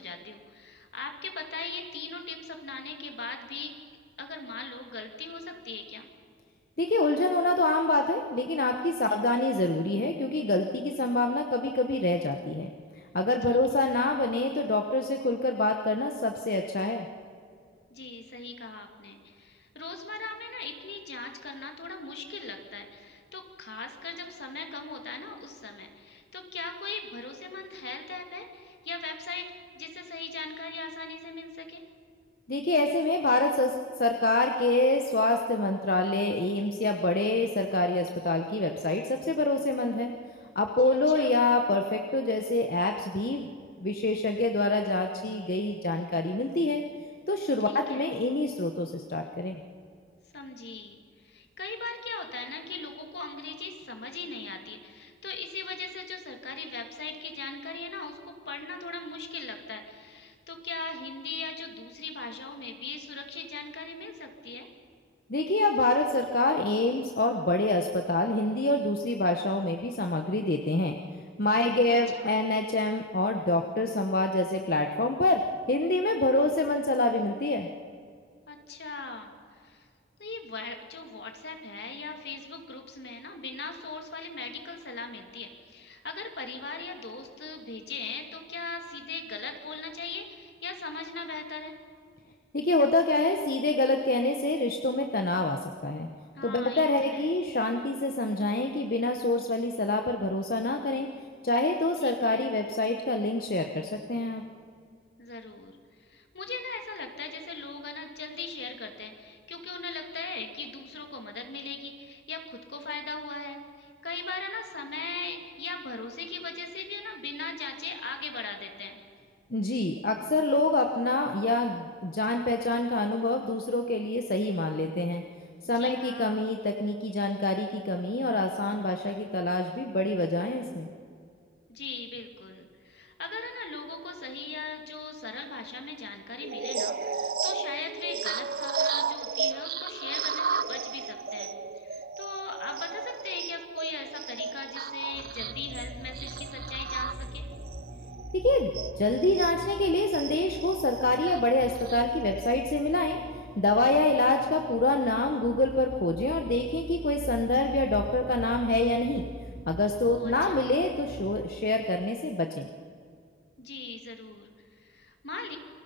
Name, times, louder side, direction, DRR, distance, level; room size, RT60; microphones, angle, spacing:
voice 1, 0.0-3.7 4.2-6.1 9.1-9.2 13.5-13.8 17.9-29.5 29.7-31.8 40.8-41.3 47.7-48.1 50.3-64.7 71.7-72.3 78.5-79.9 80.2-91.7 96.3-97.3 102.0-102.5 105.2-119.0 125.7-126.4 131.7-141.5 141.7-147.4 160.0-160.7 163.6-165.6, left 4 dB, 70° left, 5 dB, 2.5 m, -39 dB
voice 2, 6.8-12.7 13.1-17.1 32.5-33.7 34.0-40.1 40.5-43.5 43.8-46.8 47.3-49.6 65.3-71.0 71.4-75.4 75.7-77.7 92.5-96.1 96.4-101.1 101.4-104.4 119.5-125.2 125.6-130.9 148.4-159.2 159.7-162.7, left 2 dB, 55° left, 5 dB, 1.1 m, -26 dB
sound 1, 136.4-149.6 150.1-152.5, right 5 dB, 55° right, 0.5 m, -34 dB
sound 2, 145.1-161.3, equal, 5° left, 7.6 m, -43 dB
29.5 x 22.5 x 5.6 m, 2.2 s
head